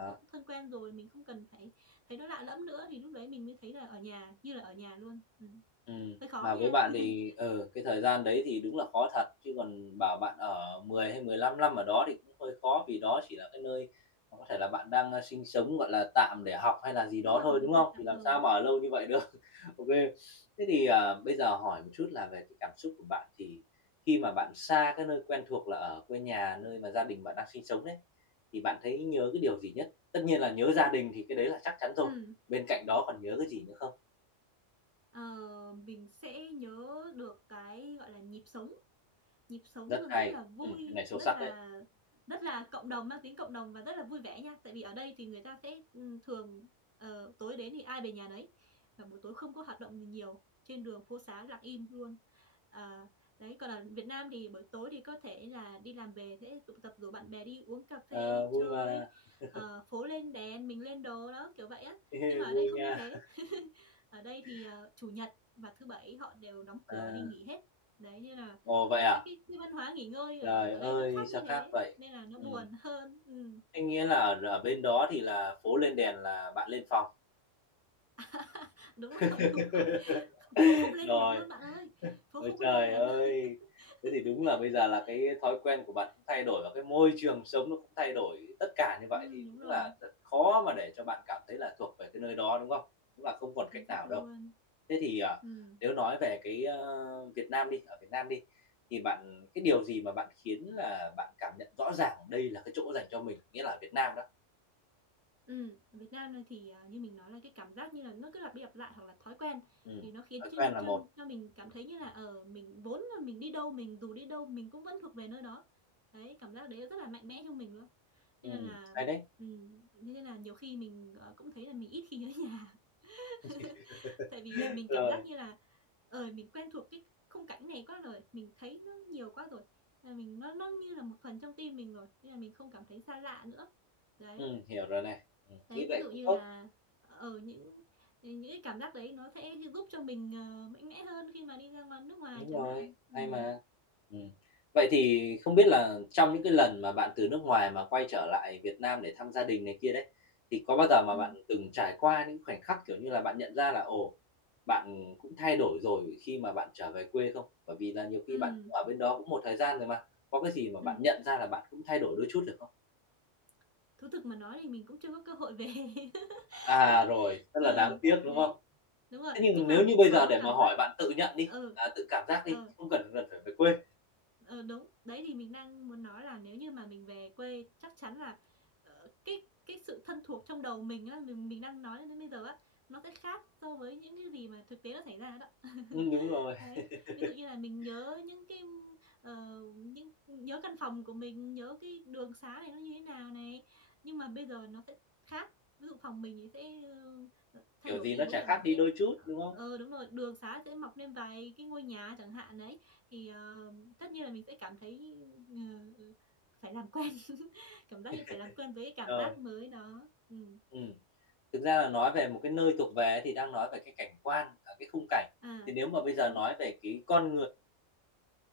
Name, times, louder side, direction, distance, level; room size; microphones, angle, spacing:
voice 1, 0.0-5.6 6.2-7.1 17.2-18.4 32.0-32.3 35.1-38.8 39.5-41.9 42.3-46.7 47.0-50.4 50.7-53.1 53.4-62.0 62.3-67.6 68.0-68.6 69.3-73.6 73.9-74.1 78.2-80.2 80.6-83.3 83.8-84.8 89.1-89.9 93.7-94.5 95.4-95.8 105.5-115.6 116.1-117.9 118.4-119.0 119.4-122.8 123.0-125.8 126.1-127.0 127.3-129.6 130.0-133.7 134.2-134.5 135.7-136.7 137.1-143.5 151.1-151.3 158.3-158.7 160.8-161.0 164.0-168.0 168.3-168.5 169.1-170.7 171.5-171.8 172.5-172.7 174.4-182.6 182.9-195.0 195.3-195.5 195.8-198.8 199.5-206.1 206.6-210.6 215.4-215.8 216.3-216.4, equal, 15° right, 0.5 m, -45 dB
voice 2, 6.4-13.9 14.3-23.6 24.1-28.0 28.5-29.9 30.1-32.1 32.5-33.9 39.9-40.3 40.6-41.5 58.1-59.1 62.1-63.1 66.9-67.3 68.7-69.2 70.4-71.9 72.4-72.6 73.7-77.1 79.2-80.2 80.6-81.4 82.0-82.1 82.4-83.5 84.0-89.9 90.3-92.8 93.2-94.2 94.9-95.4 95.8-98.4 98.9-104.2 109.9-110.0 110.6-111.0 118.4-119.2 124.2-125.2 134.4-135.2 135.7-136.4 142.4-142.9 143.1-143.6 144.1-144.3 144.7-150.0 150.5-154.1 154.7-160.0 160.3-162.5 166.7-168.5 169.3-171.5 171.8-173.8 185.9-187.3 197.9-199.6 208.3-208.4 209.1-209.3 210.7-210.9 211.5-215.3 215.7-217.5, left 3 dB, 60° left, 0.9 m, -31 dB
3.8 x 2.1 x 4.3 m
omnidirectional pair, 1.3 m